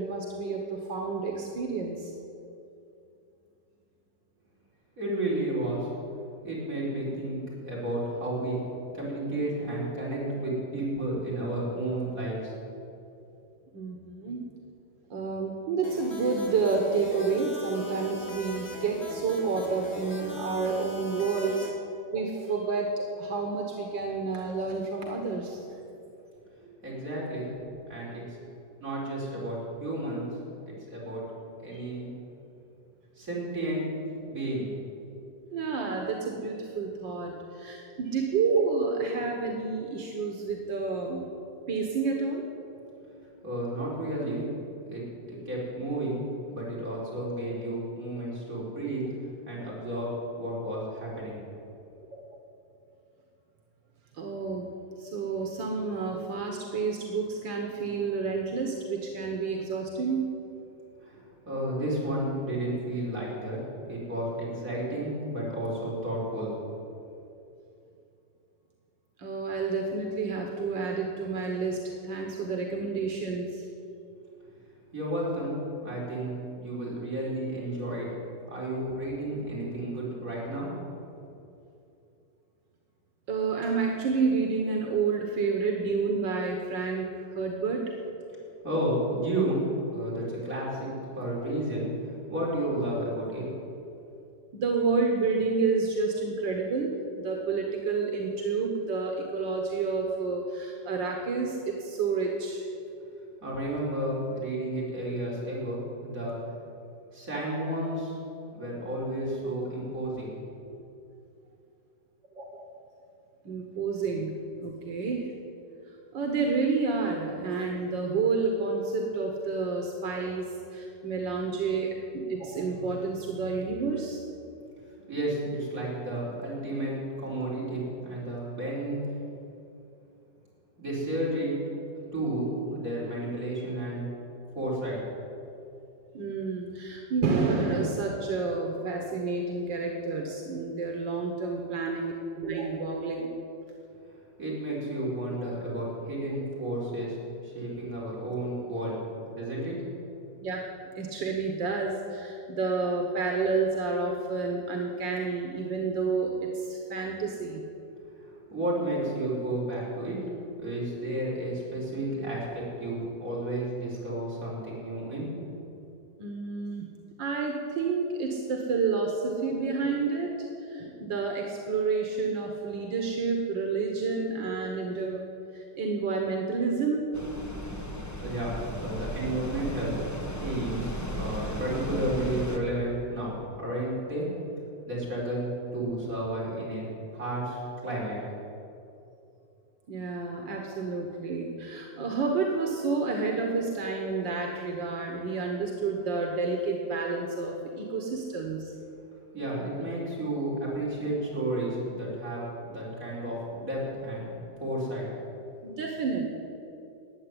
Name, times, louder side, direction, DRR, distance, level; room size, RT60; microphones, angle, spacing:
voice 1, 0.0-2.1 13.7-14.4 15.1-21.7 22.1-25.6 35.5-41.2 41.7-42.4 52.1-52.3 54.2-54.7 55.0-60.2 69.2-73.6 83.3-87.8 94.5-102.6 112.3-112.7 113.5-114.3 114.6-115.3 116.1-124.2 136.1-143.3 150.4-150.6 151.0-157.6 166.2-166.9 167.2-170.3 170.7-175.2 175.5-177.1 189.9-198.7 205.6-206.3, right 4 dB, 85° right, 2 dB, 2.1 m, -29 dB
voice 2, 5.0-5.9 6.4-8.6 8.9-12.5 26.6-27.5 27.8-28.4 28.8-30.4 30.7-31.2 31.6-32.1 33.2-34.0 34.3-34.7 43.4-44.5 44.9-45.0 45.3-46.2 46.5-49.0 49.5-51.4 61.0-63.6 63.9-66.6 74.9-75.6 75.8-76.4 76.6-78.1 78.5-80.7 88.6-93.5 103.4-106.4 107.1-108.2 108.5-110.4 125.1-129.1 130.8-131.5 132.1-134.1 134.5-135.0 144.4-147.2 147.4-149.0 149.2-149.7 158.2-160.2 160.6-165.3 178.2-180.1 180.4-184.3 184.9-188.2 199.3-205.1, right 1 dB, 45° right, -6 dB, 5.0 m, -32 dB
sound 1, 15.8-21.7, left 1 dB, 35° left, 2.5 m, -40 dB
sound 2, 177.1-182.6, equal, 10° left, 1.1 m, -36 dB
14.0 x 9.1 x 9.8 m, 2.7 s
omnidirectional pair, 1.9 m